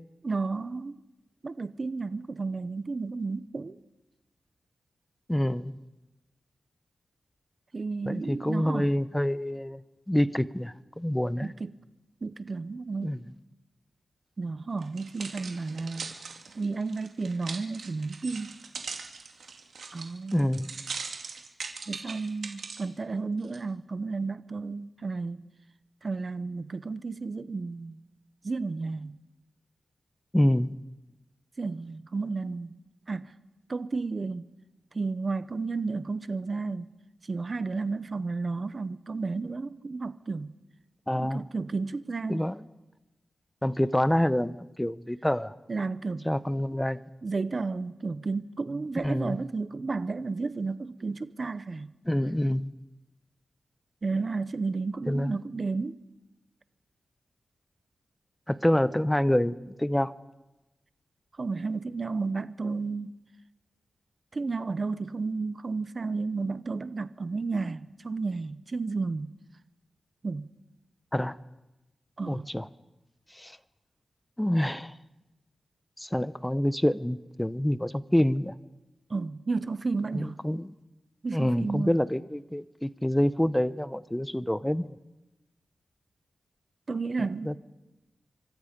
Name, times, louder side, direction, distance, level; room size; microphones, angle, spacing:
voice 1, 0.2-1.0 1.4-3.8 7.7-9.0 11.4-11.7 12.2-13.1 14.4-16.2 16.6-18.5 19.9-20.5 21.9-25.5 26.0-28.0 28.4-29.1 31.6-32.8 33.1-33.3 33.7-34.5 34.9-36.9 37.2-40.5 41.2-42.5 45.7-46.3 47.2-51.9 54.0-56.0 61.4-63.2 64.3-69.3 70.2-70.4 72.2-72.5 79.1-80.4 81.2-82.0 86.9-87.6, right 4 dB, 40° right, 0.7 m, -32 dB
voice 2, 5.3-5.7 8.0-9.8 10.1-11.5 13.0-13.2 20.3-20.7 30.3-30.8 41.1-41.5 42.3-42.6 43.6-45.5 46.3-47.0 49.0-49.4 52.1-52.7 55.1-55.3 58.5-60.1 71.1-71.4 72.3-72.7 73.3-73.6 74.4-74.9 76.0-78.5 80.1-80.7 81.3-85.0 87.4-87.6, left 1 dB, 5° left, 0.7 m, -27 dB
sound 1, 14.8-22.9 23.4-23.6, right 5 dB, 75° right, 2.4 m, -40 dB
27.5 x 25.0 x 5.2 m
wide cardioid pair, 125°, 0 cm